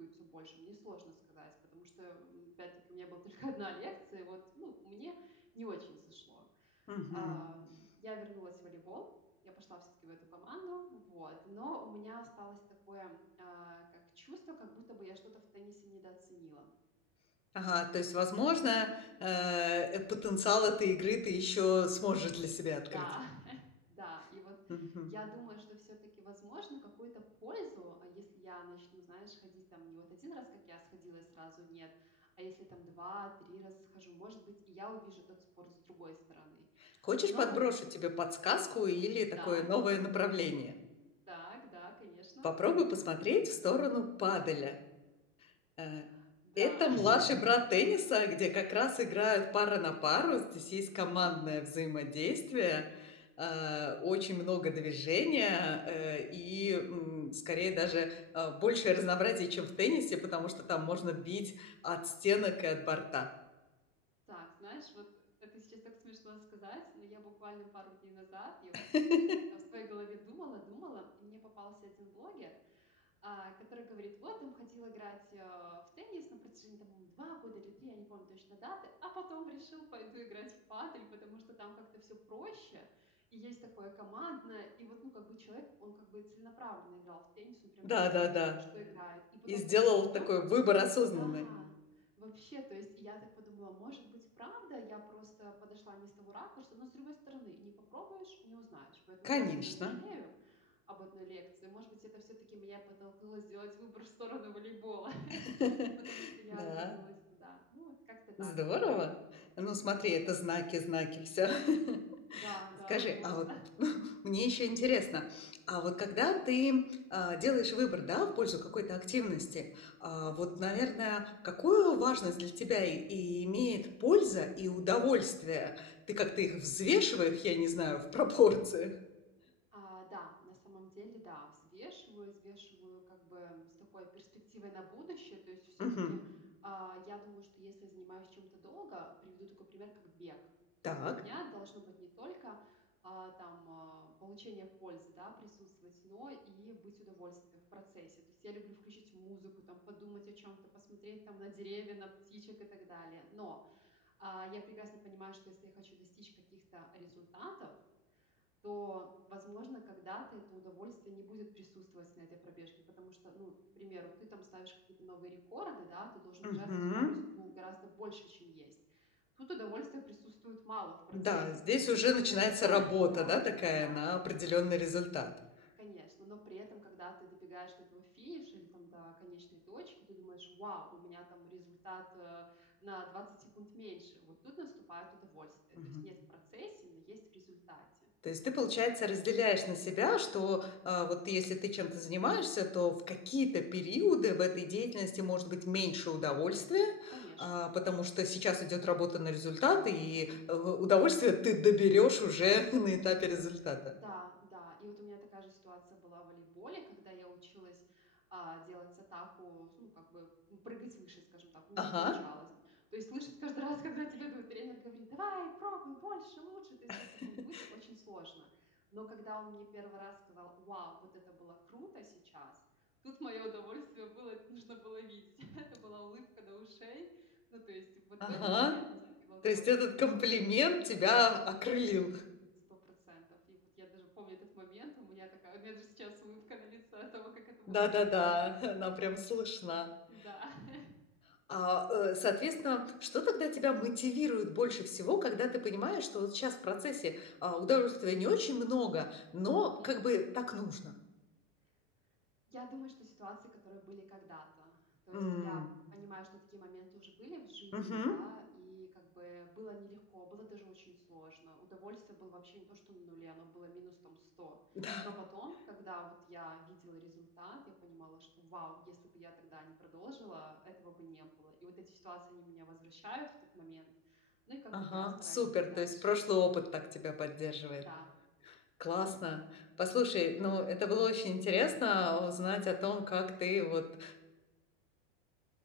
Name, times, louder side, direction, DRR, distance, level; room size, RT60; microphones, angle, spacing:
voice 1, 0.0-9.1 9.4-12.6 12.9-16.7 22.7-35.2 35.6-37.7 39.4-39.7 41.3-42.5 45.8-47.4 48.6-48.9 50.9-51.3 64.3-65.0 65.4-68.8 69.7-89.2 89.5-89.7 89.9-90.3 91.1-91.7 92.2-105.8 106.1-108.6 112.3-113.6 120.1-120.4 129.7-136.2 136.6-140.4 140.8-157.7 158.2-158.3 158.6-162.7 163.0-164.7 165.0-171.5 171.7-173.4 173.8-174.1 175.8-185.6 185.8-187.9 197.1-197.7 203.9-222.5 223.0-228.8 229.2-230.3 231.2-231.5 232.7-238.5 240.1-240.9 249.6-249.9 252.5-255.7 255.9-276.0 277.8-278.1, equal, 15° right, 2 dB, 0.8 m, -51 dB
voice 2, 6.9-7.4 17.5-23.0 24.7-25.1 36.8-37.7 38.0-40.7 42.4-44.8 45.8-46.0 46.6-63.3 68.7-69.4 87.8-88.6 89.5-91.4 99.2-100.0 105.3-106.9 108.4-112.0 112.3-112.6 112.9-113.4 113.8-129.0 135.8-136.1 140.8-141.1 166.4-167.1 171.1-175.3 185.8-186.0 188.2-203.9 211.8-212.2 216.9-217.3 217.5-217.7 228.2-228.7 229.4-232.2 237.7-239.9 241.5-250.9 255.1-255.7 257.7-258.1 264.8-265.1 274.7-277.8 278.8-284.2, left 6 dB, 15° left, 8 dB, 0.6 m, -33 dB
11.0 x 3.9 x 2.7 m, 1.0 s
supercardioid pair, 135°, 33 cm